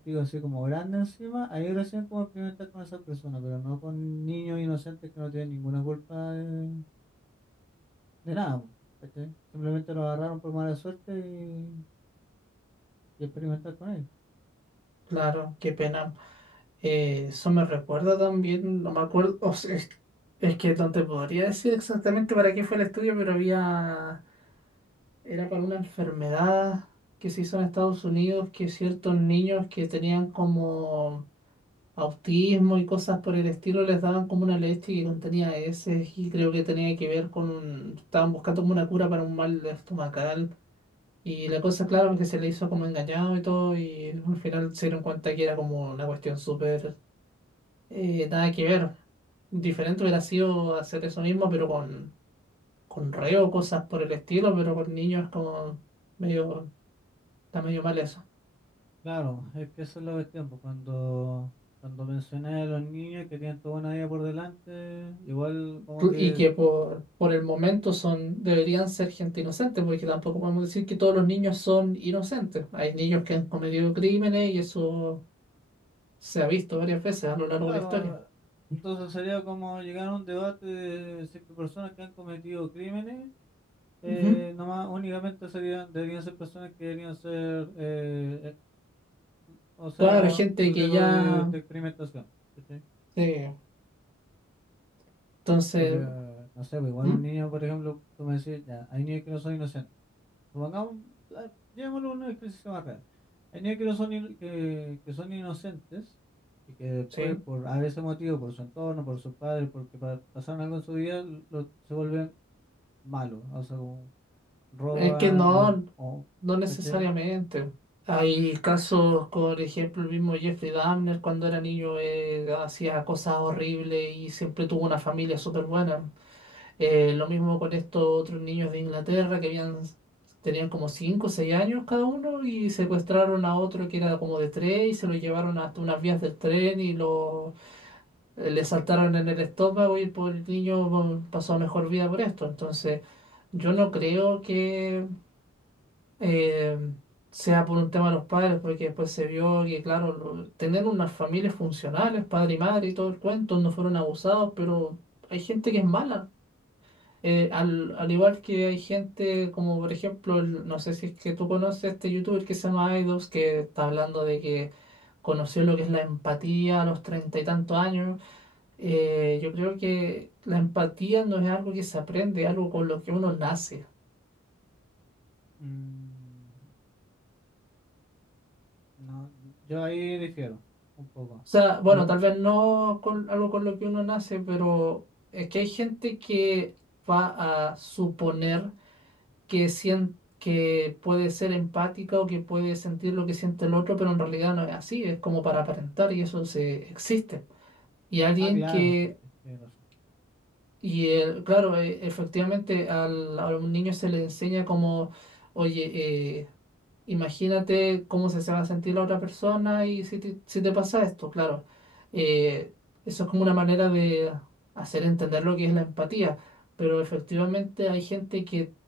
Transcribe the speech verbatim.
Digo así como grande encima, ahí recién como experimentar con esa persona, pero no con niños inocentes que no tienen ninguna culpa de, de nada, po, ¿cachai? Simplemente lo agarraron por mala suerte y, y experimentar con ellos. Claro, qué pena. Eh, eso me recuerda también, no me acuerdo, o sea, es, es que no te podría decir exactamente para qué fue el estudio, pero había, era para una enfermedad que se hizo en Estados Unidos, que ciertos niños que tenían como autismo y cosas por el estilo les daban como una leche que contenía heces y creo que tenía que ver con un, estaban buscando como una cura para un mal estomacal. Y la cosa, claro, es que se le hizo como engañado y todo, y al final se dieron cuenta que era como una cuestión súper eh, nada que ver. Diferente hubiera sido hacer eso mismo, pero con, con reo, cosas por el estilo, pero con niños como medio, está medio mal eso. Claro, es que eso es lo cuestión, pues cuando, cuando mencioné a los niños que tienen toda una vida por delante, igual como Y que que, por, por el momento son, deberían ser gente inocente, porque tampoco podemos decir que todos los niños son inocentes. Hay niños que han cometido crímenes y eso se ha visto varias veces a lo largo de la historia. claro, entonces sería como llegar a un debate de si que personas que han cometido crímenes, Ujú. eh, nomás únicamente serían, deberían ser personas que deberían ser, eh, eh, o Claro, hay sea, gente que sujetos de, ya... de experimentación, ¿cachai? Sí. Porque, Entonces, no sé, pues igual un ¿mm? niño, por ejemplo, tú me decís, ya, hay niños que no son inocentes. Supongamos, ah, llevémoslo a un ejercicio más real. Hay niños que no son, in- que, que son inocentes y que después, Sí, por a veces motivo, por su entorno, por sus padres, porque pa- pasaron algo en su vida, lo- se vuelven malos. O sea, como es que roban o, no, o no ¿cachai? necesariamente. Hay casos, por ejemplo, el mismo Jeffrey Dahmer cuando era niño eh, hacía cosas horribles y siempre tuvo una familia súper buena. Eh, lo mismo con estos otros niños de Inglaterra que habían, tenían como cinco o seis años cada uno y secuestraron a otro que era como de tres y se lo llevaron hasta unas vías del tren y lo, eh, le saltaron en el estómago y el pobre niño bueno, pasó mejor vida por esto. Entonces, yo no creo que eh, sea por un tema de los padres, porque después se vio que, claro, lo- tener unas familias funcionales, padre y madre y todo el cuento, no fueron abusados, pero hay gente que es mala. Eh, al, al igual que hay gente como por ejemplo, el- no sé si es que tú conoces este youtuber que se llama Aidos, que está hablando de que conoció lo que es la empatía a los treinta y tantos años. Eh, yo creo que la empatía no es algo que se aprende, es algo con lo que uno nace. Mm, no, yo ahí difiero un O poco. sea, bueno, Yo, tal vez no con algo con lo que uno nace, pero es que hay gente que va a suponer que, sien- que puede ser empática o que puede sentir lo que siente el otro, pero en realidad no es así, es como para aparentar y eso se existe. Y ah, alguien claro, sí, que, sí, tienes razón. y el- claro, eh, efectivamente al, a un niño se le enseña como, oye, eh, imagínate cómo se, se va a sentir la otra persona y si te, si te pasa esto, claro. Eh, eso es como una manera de hacer entender lo que es la empatía, pero efectivamente hay gente que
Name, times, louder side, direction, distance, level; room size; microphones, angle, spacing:
voice 1, 0.1-6.8 8.2-8.7 9.2-11.8 13.2-14.0 59.0-61.5 61.8-66.4 77.6-78.2 78.7-83.3 84.0-88.5 89.8-92.2 92.7-92.8 95.8-99.8 100.5-101.5 101.8-103.0 103.5-106.0 106.8-112.3 113.0-114.1 114.7-115.7 116.0-116.2 116.8-117.1 175.6-176.5 179.0-180.6 181.0-181.4 181.9-182.2 198.4-198.9 199.4-199.7, equal, ahead, 0.4 m, -33 dB
voice 2, 15.1-16.3 16.8-19.8 20.4-24.2 25.2-26.8 27.2-31.2 32.0-40.5 41.2-46.9 47.9-48.9 49.5-52.1 52.9-55.8 56.2-56.7 57.5-58.1 66.0-75.2 76.2-78.1 84.1-84.4 90.0-91.5 93.2-93.5 95.5-96.1 97.0-97.2 107.2-107.4 114.9-115.8 116.4-117.7 118.1-129.9 130.4-138.0 138.4-143.1 143.5-145.1 146.2-146.9 147.3-155.0 155.3-156.2 157.2-164.7 165.2-168.4 168.8-173.8 181.5-185.0 185.3-186.7 187.1-188.7 189.5-190.1 190.4-197.4 198.1-199.1 200.8-206.4 207.1-211.6 212.1-212.7 213.1-214.4 214.8-216.4 216.8-218.7, equal, 30° right, 1.0 m, -26 dB
2.4 x 2.1 x 2.4 m
head